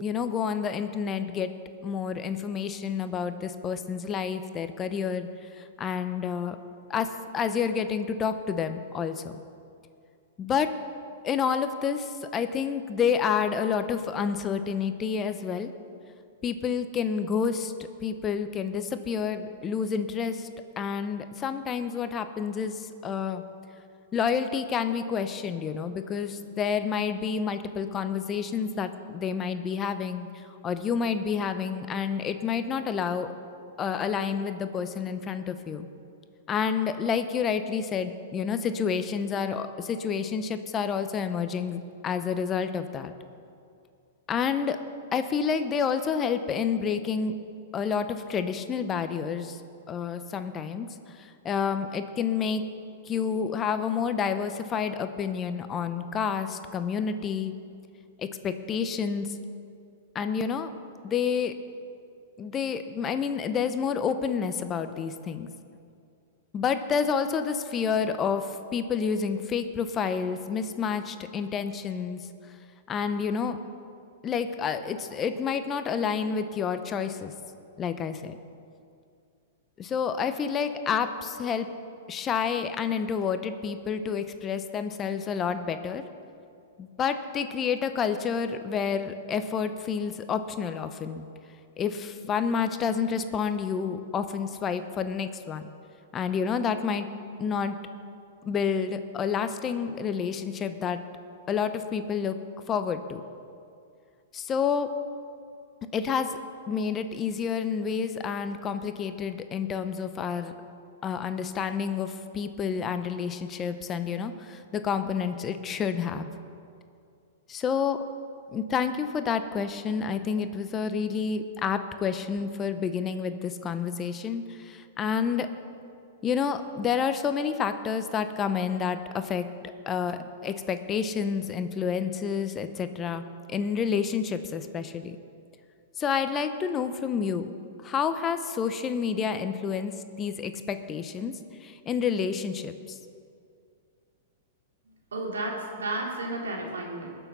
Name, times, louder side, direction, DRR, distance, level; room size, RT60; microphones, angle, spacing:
voice 1, 0.0-1.5 1.8-6.6 6.9-9.4 10.4-10.7 11.2-15.7 16.4-17.7 18.0-20.5 20.8-23.4 24.1-30.3 30.6-33.3 33.8-35.9 36.5-43.1 44.3-44.8 45.1-47.4 47.7-49.6 49.9-50.9 51.2-52.6 53.1-57.5 58.2-59.3 60.1-60.7 61.0-61.5 62.4-65.5 66.5-72.2 72.9-73.6 74.2-77.3 77.8-78.4 79.8-81.7 82.1-86.0 86.8-91.3 91.8-95.7 96.1-97.1 97.4-97.8 98.4-101.0 101.5-102.4 102.7-103.2 104.3-104.9 105.9-106.4 106.7-110.5 111.0-116.3 117.5-118.0 118.5-125.5 126.2-129.5 129.9-133.2 133.5-135.2 136.0-137.6 137.8-141.3 141.6-143.0, left 6 dB, 25° left, 9 dB, 0.8 m, -29 dB
voice 2, 145.1-147.1, right 2 dB, 85° right, -1 dB, 3.0 m, -32 dB
20.5 x 7.1 x 5.6 m, 2.4 s
hypercardioid pair, 115°, 0 cm